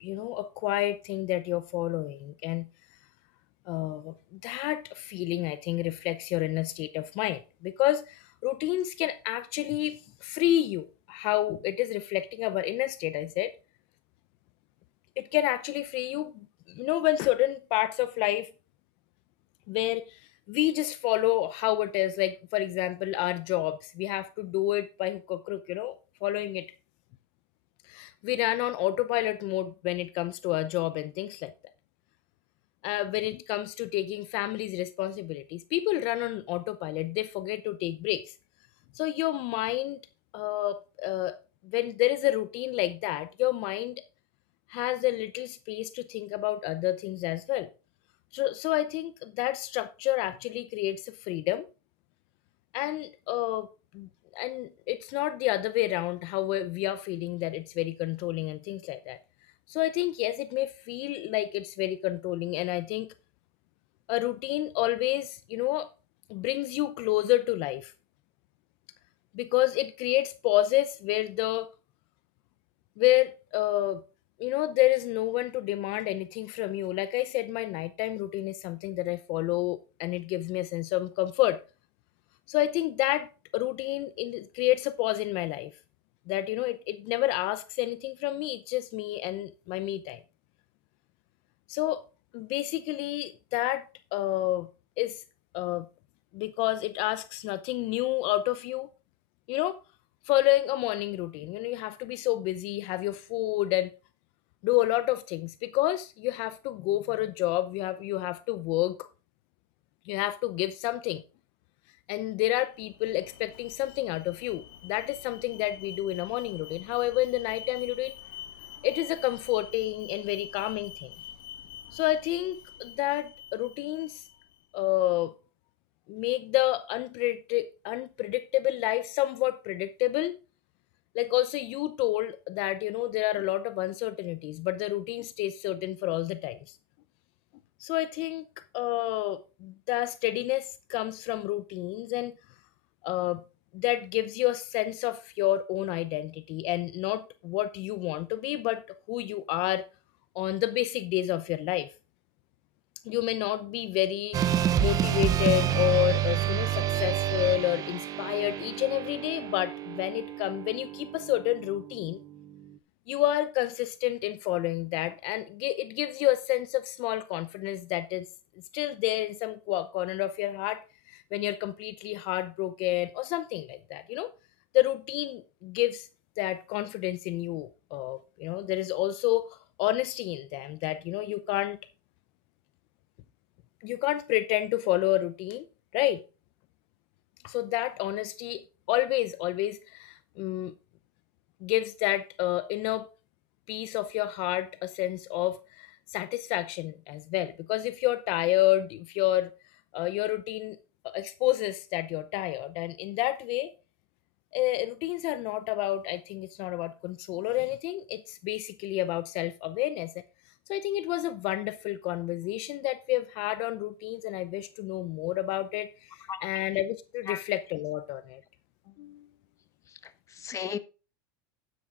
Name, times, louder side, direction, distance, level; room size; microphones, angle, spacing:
voice 1, 0.0-2.6 3.7-13.5 15.2-16.3 16.7-18.5 19.7-26.7 27.9-31.5 32.8-38.3 38.9-40.0 40.3-41.4 41.6-44.0 44.7-47.7 48.3-51.7 52.7-53.7 53.9-59.2 59.7-63.1 64.1-65.9 66.3-67.9 69.3-71.7 73.0-74.0 74.4-81.6 82.5-85.7 86.3-90.2 91.7-92.0 92.3-93.8 94.1-94.7 95.0-95.2 95.5-95.9 96.3-98.9 99.5-99.8 100.2-103.9 104.6-109.1 110.1-111.2 112.1-118.1 118.8-121.1 121.9-124.3 124.7-125.3 126.1-130.4 131.1-136.8 137.8-138.4 138.7-142.3 143.0-143.4 143.7-148.8 149.1-149.9 150.3-151.9 153.1-162.2 163.1-168.3 168.7-174.3 174.7-176.1 176.4-181.8 183.8-185.7 185.9-186.2 187.4-188.6 188.9-190.7 191.6-193.1 193.7-199.5 199.9-200.8 201.0-203.7 204.5-210.2 210.7-218.4 219.0-219.2, left 16 dB, 55° left, 0.7 m, -29 dB
Alarm, 112.6-124.6, left 11 dB, 75° left, 1.8 m, -47 dB
sound 1, 154.3-162.7, right 11 dB, 30° right, 0.7 m, -29 dB
voice 2, 219.9-220.8, left 8 dB, 25° left, 1.1 m, -36 dB
11.5 x 10.5 x 2.5 m
supercardioid pair, 125°, 12 cm